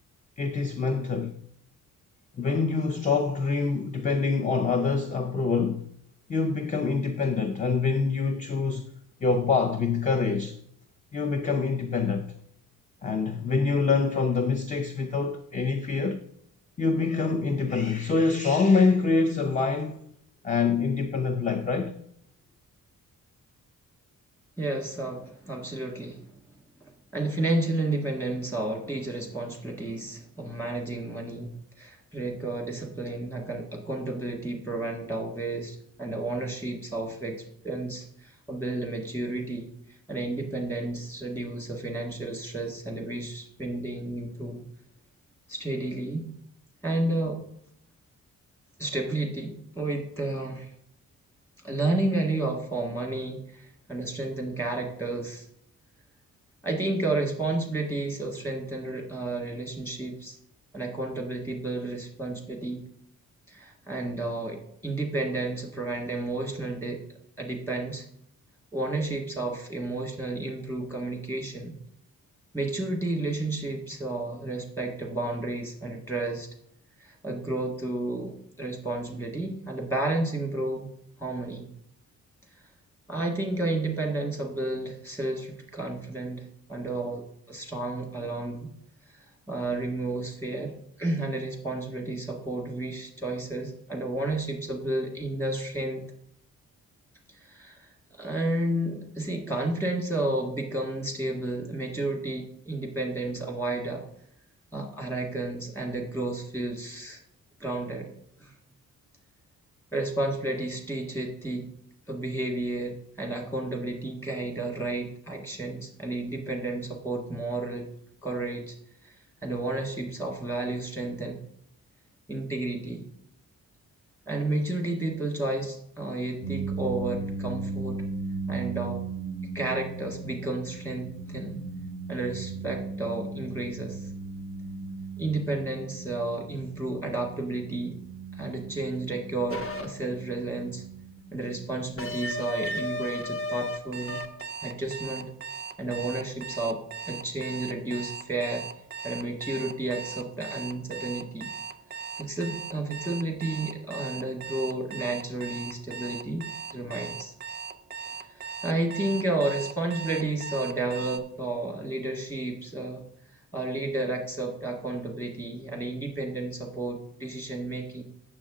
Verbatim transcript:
It is mental. When you stop dream depending on others' approval, you become independent, and when you choose your path with courage, you become independent. And when you learn from the mistakes without any fear, you become independent. So a strong mind creates a mind and independent life, right? Yes, uh, absolutely. And financial independence or teach responsibilities of managing money, like uh, discipline, account- accountability, prevent of waste, and ownerships of expense, uh, build maturity, and independence, reduce the financial stress, and wish spending improve steadily, and uh, stability with uh, learning value of our money and strengthen characters. I think our responsibilities of strengthen uh, relationships and accountability build responsibility and uh, independence prevent emotional de- uh, dependence. Ownerships of emotional improve communication. Maturity relationships uh, respect boundaries and trust. Uh, grow through responsibility and balance improve harmony. I think uh, independence are built self-confident and uh, strong alone uh, removes fear and responsibility support wish choices and ownership build inner strength and see confidence uh, becomes stable maturity independence avoid uh, uh, arrogance and the growth feels grounded responsibilities teach ethic uh, behavior and accountability guide our right actions and independence support moral courage and ownerships of value strengthen integrity and maturity people choice uh, ethic over comfort and uh, characters become strengthened and respect uh, increases independence uh, improve adaptability and change record uh, self-reliance and responsibilities are encourage thoughtful adjustment and ownerships of a change reduce fear and maturity accept uncertainty Flexi- uh, flexibility and grow naturally, stability remains. I think our responsibilities are develop uh, leaderships, uh, a leader accept accountability and independent support decision making.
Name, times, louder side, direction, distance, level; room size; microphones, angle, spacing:
voice 1, 0.4-1.4 2.4-5.9 6.3-8.9 9.2-10.6 11.1-12.3 13.0-16.2 16.8-20.0 20.4-22.0, left 4 dB, 20° left, 0.5 m, -25 dB
voice 2, 24.6-26.3 26.8-37.4 37.6-39.7 40.1-44.6 45.5-46.3 46.8-47.4 48.8-50.7 51.6-55.5 56.6-60.4 60.7-62.8 63.5-67.0 67.4-68.1 68.7-71.8 72.5-76.5 77.0-80.9 81.2-81.7 83.1-86.4 86.7-88.7 89.1-96.0 97.3-104.0 104.7-107.2 107.6-108.1 108.4-108.5 109.9-111.7 112.1-117.9 118.2-118.8 119.0-119.2 119.4-121.4 122.3-123.0 124.3-128.0 128.5-129.0 129.5-131.6 132.1-134.1 135.2-138.0 138.3-140.8 141.3-144.2 144.6-145.3 145.8-148.6 149.0-151.5 152.2-157.3 158.2-163.0 163.5-168.0, right 2 dB, 5° left, 1.8 m, -31 dB
sound 1, 126.4-142.2, right 3 dB, 65° left, 1.6 m, -37 dB
sound 2, 139.5-139.8 142.0-143.8 144.1-144.4, left 1 dB, 40° left, 1.1 m, -32 dB
Alarm, 143.9-161.2, right 6 dB, 30° right, 0.5 m, -38 dB
8.8 x 7.4 x 3.7 m
wide cardioid pair, 155°, 34 cm